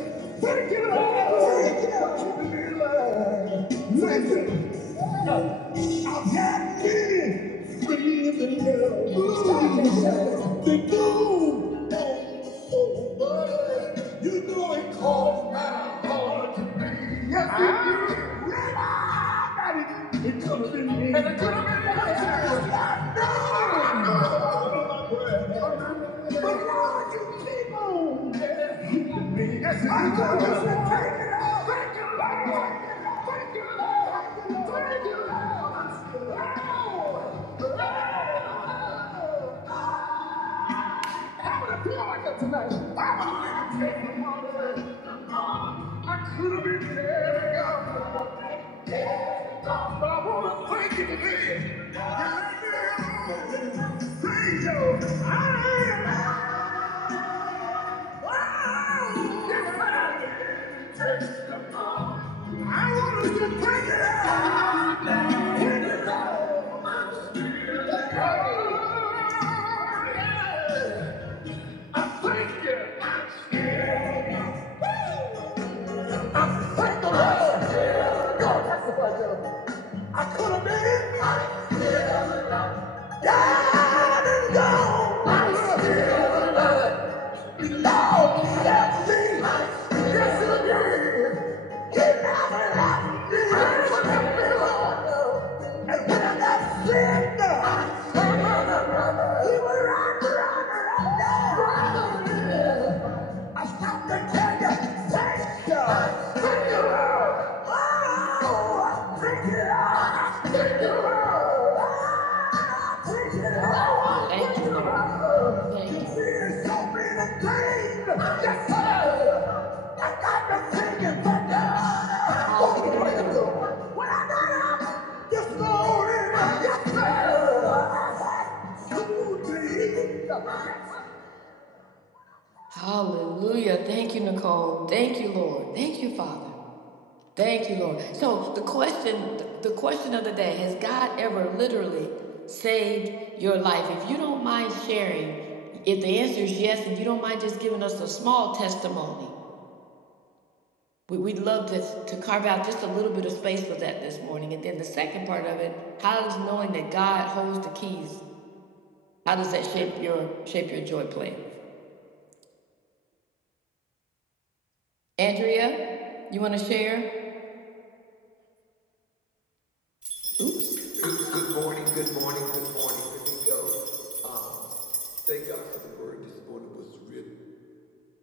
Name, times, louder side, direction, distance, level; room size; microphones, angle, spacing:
voice 1, 0.0-131.3 132.6-132.9, left 3 dB, 25° left, 0.4 m, -25 dB
voice 2, 114.3-115.0 115.7-116.3 118.4-118.5 118.8-119.0 122.5-123.4 132.7-136.6 137.4-142.1 142.5-143.1 143.4-145.4 145.9-149.3 151.1-155.7 156.0-157.6 159.3-161.4 165.2-165.8 166.3-167.0 170.4-170.8, right 6 dB, 85° right, 0.5 m, -26 dB
sound 1, 170.0-175.8, right 3 dB, 5° right, 1.1 m, -31 dB
voice 3, 170.2-173.7 174.2-174.7 175.3-177.2, left 3 dB, 65° left, 0.8 m, -34 dB
11.0 x 6.6 x 2.2 m
wide cardioid pair, 145°, 16 cm